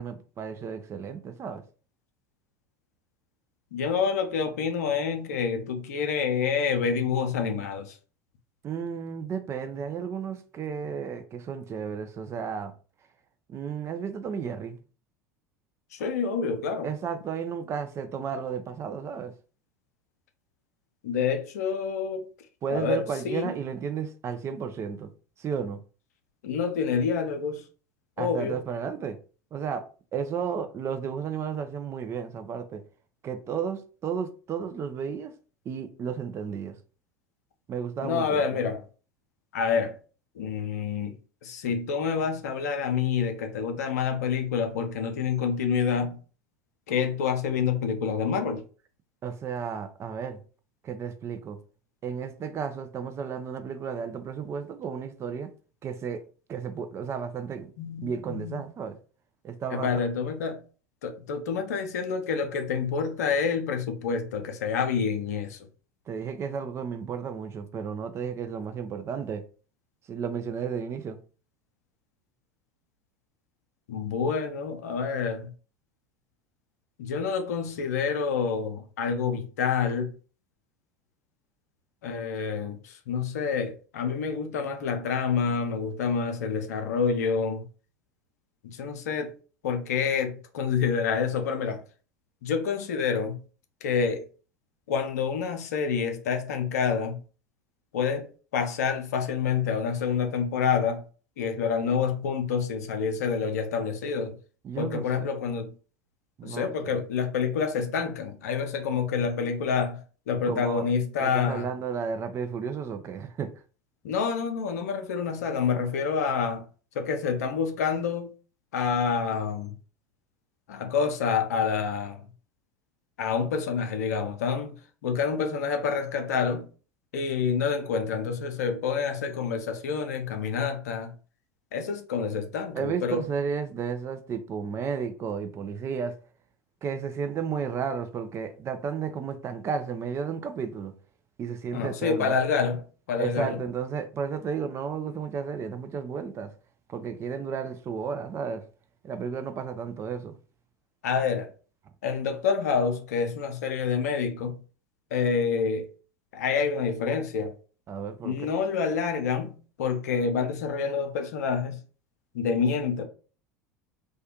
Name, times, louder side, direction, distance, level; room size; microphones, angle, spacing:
voice 1, 0.0-1.6 8.6-12.7 13.5-14.8 16.8-19.3 22.6-25.1 25.4-25.8 28.2-29.2 29.5-29.8 30.1-32.8 33.2-35.3 35.7-36.8 37.7-38.6 41.7-41.8 49.2-50.4 50.8-51.6 52.0-55.5 55.8-56.2 56.5-57.7 58.0-59.0 59.4-59.9 66.1-69.4 70.1-71.2 104.6-105.3 106.4-106.7 110.5-110.9 111.2-113.5 132.7-136.1 136.8-140.9 141.4-142.4 143.2-146.5 146.9-148.6 149.0-150.3 157.9-158.4, right 6 dB, 30° right, 0.4 m, -33 dB
voice 2, 3.7-8.0 15.9-16.9 21.0-22.3 22.7-23.5 26.4-27.6 28.2-28.6 38.0-38.8 39.5-39.9 40.4-41.2 41.4-46.2 46.9-48.6 57.8-58.6 59.7-60.6 61.0-65.6 73.9-75.5 77.0-80.1 82.0-87.6 88.6-89.3 89.6-91.8 92.4-93.4 93.8-94.3 94.9-97.2 97.9-101.0 101.4-104.4 104.8-105.7 106.4-110.0 110.3-111.7 114.0-116.6 116.9-118.3 118.7-119.7 120.7-122.2 123.2-124.7 125.0-126.7 127.1-131.1 131.7-133.2 141.7-143.6 151.0-151.5 152.0-154.6 155.1-155.9 156.3-157.6 158.2-161.8 162.3-163.0, left 6 dB, 70° left, 0.4 m, -28 dB
2.3 x 2.1 x 2.8 m
figure-of-eight pair, 75°, 9 cm